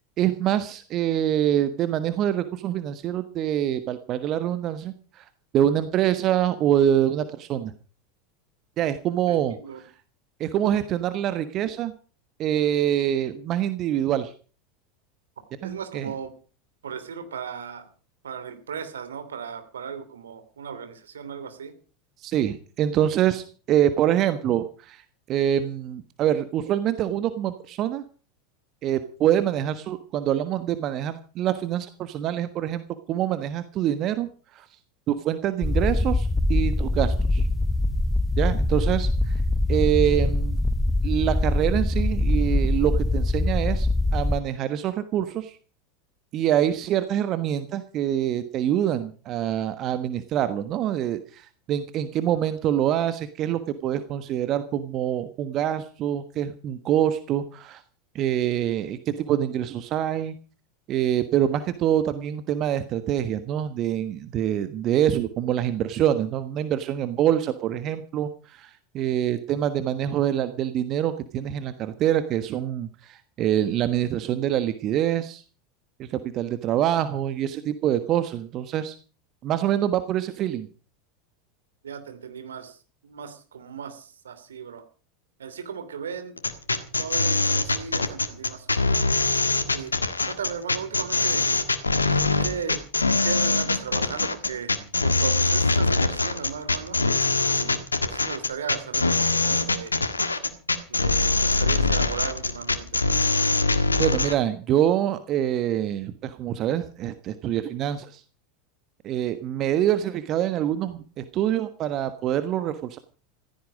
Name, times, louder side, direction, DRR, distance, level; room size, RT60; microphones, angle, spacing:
voice 1, 0.2-5.2 5.5-7.7 8.8-9.6 10.4-11.9 12.4-14.3 15.6-16.1 22.2-25.0 25.3-28.0 28.8-32.8 33.1-34.7 35.1-37.5 38.4-39.4 39.7-40.6 41.0-45.6 46.3-57.8 58.1-60.3 60.9-75.4 76.0-79.0 79.4-80.7 104.0-108.2 109.0-113.0, right 11 dB, 40° right, 11 dB, 1.3 m, -25 dB
voice 2, 9.3-9.8 15.6-16.3 16.8-17.9 18.2-21.7 81.8-84.8 85.4-86.4 87.0-89.1 89.7-89.9 90.3-91.5 92.4-94.7 95.0-97.0 97.6-99.9 100.9-103.0, right 7 dB, 70° right, 9 dB, 2.9 m, -36 dB
sound 1, 35.6-44.4, left 2 dB, 5° left, 0.8 m, -23 dB
sound 2, 86.4-104.3, left 3 dB, 80° left, 1.6 m, -23 dB
15.5 x 15.0 x 5.1 m, 0.39 s
figure-of-eight pair, 80°, 0 cm